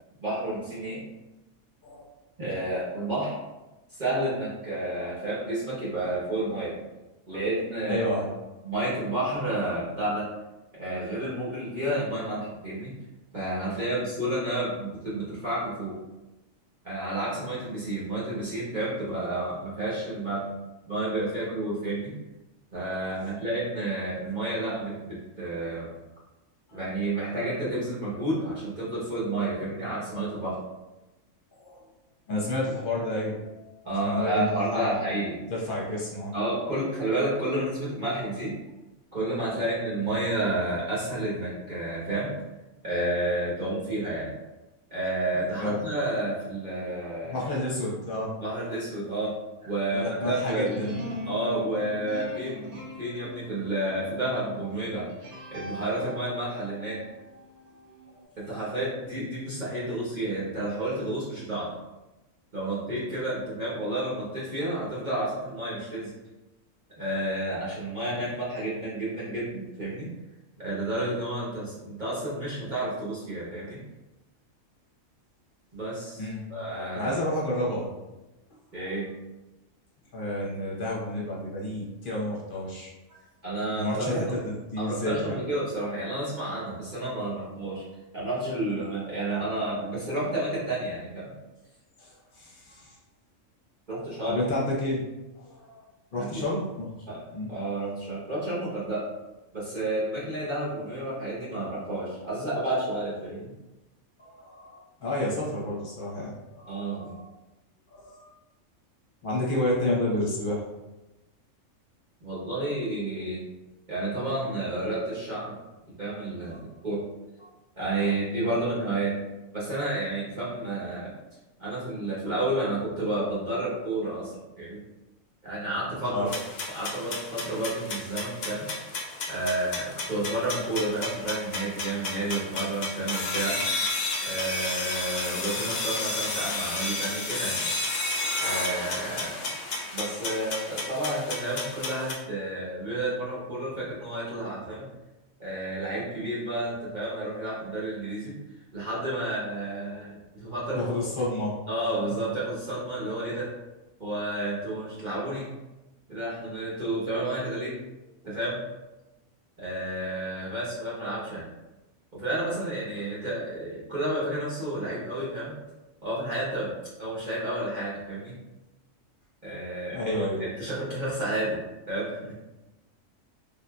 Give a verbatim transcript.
بحر بسين آه البحر سهل انك آه فاهم جسمك يبقى فوق الميه، لان آه، ايوه. ميه البحر آه، بتاع ده آه غير الموج اللي فيها الميه مالحه فاهمني، فهتلاقيها بسهوله انها بت- بترفعك لفوق. آه على عكس ميه البسين، ميه البسين فاهم تبقى ما فيهاش الماء، الميه بيبقى فيها كلور فاهمني، فهتلاقي ان الميه لا بت, بت آه، يعني محتاج انت تبذل مجهود عشان تفضل فوق الميه فاهمني، عكس ميه البحر. انا سمعت الحوار ده، ايوه. عشان اه الميه لا الحوار ده المالحه حقيقي. ترفع الجسم، اه. اه كل خلي بالك كل ما نسبة الملح تزيد، كل ما هتلاقي ان المية اسهل انك آه، فاهم آه تعوم فيها يعني. آه ده حتى ايوه. في البحر الاسود، اه. البحر الاسود اه. بيقول لك وحتى مالحه في جدا. اه وفين فين يا ابني في ال- في دهب ونويبع، البحيرات المياه المالحة اللي هناك، انت حرفيا دي دي مستحيل تغوص فيها، انت لو حاولت تغوص مش هتعرف، لو نطيت كده انت فاهم والله لو نطيت فيها هتفضل على سطح المايه مش هتنزل. آه عشان المايه هناك مالحه جدا جدا جدا فاهمني، آه لدرجه ان هو انت انت اصلا مش هتعرف تغوص فيها فاهمني. بس امم انا عايز آه اروح اجربها. ايه. آه، دهب ونويبع دي بقالي كتير أوي ما رحتهاش. انا ما رحتش بصراحه الحتت دي انا ما بالذات رحتهاش قبل يعني. كده بصراحه، يعني انا اسمع عنها بس انا ما ما رحتهاش، انا ما رحتش ال... يعني انا بس رحت اماكن تانية يعني فاهم، رحت طب شرم. انت عندك ايه؟ رحت عندي شرم؟ شرم. مم. اه رحت شرم، رحت شرم والغردقه، بس آه، الاماكن اللي هي دهب ونويبع والحاجات دي ما رحتهاش، حاسسها ابعد شويه فاهمني. اه، هي سفر برضه الصراحه يعني. اه وعندك ايه هوايات تانية طيب غير السباحه؟ والله يعني طبعا رياضة الشعب فاهم ال- الكورة، يعني دي برضه من هواياتي، بس أنا يعني فاهم آه، أنا في, ال- في الأول أنا كنت ب- بتدرب كورة أصلا فاهمني، يعني قعدت فترة، اه. قعدت بر- فترة برضه من الزمن فاهم، آه كنت بتمرن كورة فاهم، رايح نادي جاي من نادي بتمرن فاهم وبتاع، آه ولو كنا فترة مثلا ساعات مع نادي تاني كده يعني. آه بس آه، طبعا انت فاهم كل واحد آه، بيبدأ يتمرن كورة فاكر ان هو هيطلع فاهم آه، لعيب كبير بقى انت فاهم، هيروح يلعب في الدوري الانجليزي لحد ما آه، في فترة. ياخد الصدمه. اه بالظبط ياخد الصدمة اللي هو ايه ده، هو انتوا مش بتلعبوني، ايه ده احنا انتوا بتعملوا معايا كده ليه، انت فاهم آه بس فاهم ما لعبش يعني. وفي الاخر مثلا يعني انت آه، كل ده بقى فاكر نفسه لعيب قوي فاهم، هو في الحقيقة انت هو مش لعيب قوي ولا حاجة فاهمني، آه هو ايوه، ايوه. انت شا- انت شخص عادي فاهم.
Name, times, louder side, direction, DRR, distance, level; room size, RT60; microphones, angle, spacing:
voice 1, 0.2-1.0 2.4-3.4 3.9-6.7 7.3-8.0 8.6-10.3 10.7-12.9 13.3-16.0 16.8-20.5 20.9-22.1 22.7-25.9 26.7-30.6 33.8-35.4 36.3-38.6 39.1-42.3 42.8-44.3 44.9-47.4 48.4-50.8 51.2-55.1 55.5-57.0 58.4-61.7 62.5-66.1 67.0-70.1 70.6-73.8 75.7-76.2 76.5-77.2 78.7-79.1 83.4-84.3 84.8-87.8 88.1-91.3 93.9-94.4 96.1-96.4 97.1-99.1 99.5-103.5 106.7-107.2 112.2-113.4 113.9-115.6 116.0-117.0 117.7-119.2 119.5-121.2 121.6-124.8 125.4-126.3 126.7-128.7 129.3-133.6 134.2-137.6 138.4-139.4 139.9-144.9 145.4-148.4 148.7-150.8 151.7-153.5 154.0-155.5 156.1-157.8 158.2-158.6 159.6-161.4 162.1-165.6 166.0-166.7 167.0-168.4 169.4-171.6 171.9-172.3, right 1 dB, 40° right, -8 dB, 0.8 m, -30 dB
voice 2, 7.9-8.3 23.0-23.3 26.7-26.8 31.5-31.8 32.3-35.0 35.5-36.4 45.6-45.8 47.2-48.3 49.9-51.0 76.2-76.4 76.9-77.9 80.1-82.9 83.7-85.4 92.0-93.0 94.3-95.0 95.3-95.8 96.1-97.0 97.3-97.5 104.2-107.3 107.9-108.3 109.2-110.6 116.5-116.6 117.4-117.5 126.1-126.3 150.7-151.6 169.9-170.4, left 1 dB, 45° left, -4 dB, 0.8 m, -30 dB
sound 1, 50.2-58.2, left 2 dB, 80° right, 0.3 m, -41 dB
sound 2, 126.3-142.1, left 2 dB, 70° left, 0.4 m, -32 dB
3.4 x 2.7 x 2.2 m, 1.0 s
omnidirectional pair, 1.4 m